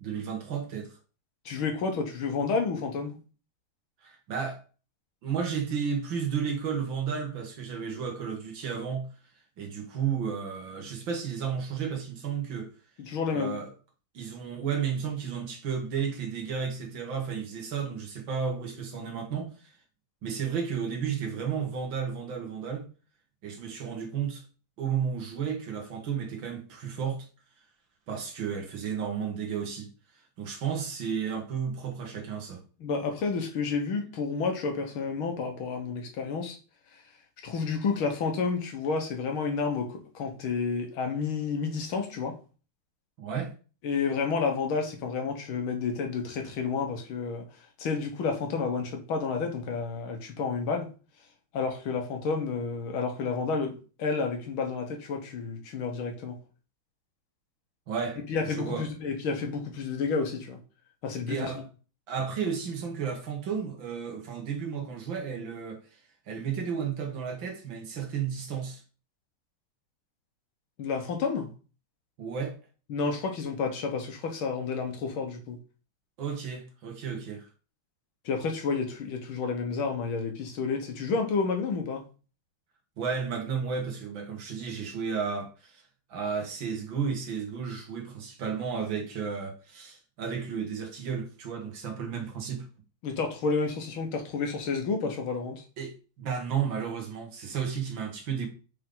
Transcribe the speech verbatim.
deux mille vingt-trois peut-être. Tu jouais quoi toi? Tu jouais Vandal ou Fantôme? Bah, moi j'étais plus de l'école Vandal parce que j'avais joué à Call of Duty avant. Et du coup, euh, je sais pas si les armes ont changé parce qu'il me semble que C'est toujours les mêmes. euh, ils ont. Ouais, mais il me semble qu'ils ont un petit peu update les dégâts, et cetera. Enfin, ils faisaient ça, donc je sais pas où est-ce que ça en est maintenant. Mais c'est vrai qu'au début, j'étais vraiment Vandal, Vandal, Vandal. Et je me suis rendu compte au moment où je jouais que la fantôme était quand même plus forte parce qu'elle faisait énormément de dégâts aussi. Donc je pense que c'est un peu propre à chacun ça. Bah après, de ce que j'ai vu, pour moi, tu vois, personnellement, par rapport à mon expérience, je trouve du coup que la fantôme, tu vois, c'est vraiment une arme au- quand t'es à mi, mi-distance, tu vois. Ouais, Et vraiment, la Vandale, c'est quand vraiment tu veux mettre des têtes de très très loin parce que, euh, tu sais, du coup, la fantôme, elle one-shot pas dans la tête, donc elle, elle tue pas en une balle. Alors que la fantôme, euh, alors que la Vandale, elle, avec une balle dans la tête, tu vois, tu, tu meurs directement. ouais, Et puis elle fait je beaucoup plus, vois. et puis elle fait beaucoup plus de dégâts aussi, tu vois. Enfin, c'est le Et but aussi. a- après aussi, il me semble que la fantôme, euh, enfin au début, moi quand je jouais, elle, euh, elle mettait des one-tap dans la tête, mais à une certaine distance. La fantôme? Ouais, Non, je crois qu'ils ont pas de chat parce que je crois que ça rendait l'arme trop forte du coup. ok, ok, ok. Puis après, tu vois, il y a, tou- il y a toujours les mêmes armes, hein. Il y a les pistolets. Tu sais, tu joues un peu au Magnum ou pas? Ouais, le Magnum, ouais, parce que bah, comme je te dis, j'ai joué à, à C S G O et C S G O, je jouais principalement avec, euh, avec le Desert Eagle, tu vois, donc c'est un peu le même principe. Et t'as retrouvé les mêmes sensations que t'as retrouvées sur C S G O ou pas sur Valorant? Et bah non, malheureusement, c'est ça aussi qui m'a un petit peu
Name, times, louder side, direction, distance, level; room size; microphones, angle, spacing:
voice 1, 0.0-1.0 4.0-4.6 5.2-9.1 9.6-12.7 13.3-13.7 14.1-19.7 20.2-22.9 23.4-24.4 24.8-27.3 28.1-29.9 30.4-32.6 43.2-43.5 57.9-58.9 61.3-61.7 62.1-65.8 66.3-68.8 72.2-72.6 76.2-77.5 83.0-85.8 86.1-92.7 95.8-98.5, right 6 dB, 65° right, 2.2 m, -33 dB
voice 2, 1.5-3.2 13.0-13.6 32.8-36.6 36.9-37.0 37.4-42.4 43.8-47.5 47.8-50.9 51.5-56.4 58.3-60.6 61.0-61.5 70.8-71.5 72.9-75.6 78.3-82.0 93.0-95.6, left 5 dB, 75° left, 2.0 m, -30 dB
5.4 x 5.3 x 3.8 m
omnidirectional pair, 2.3 m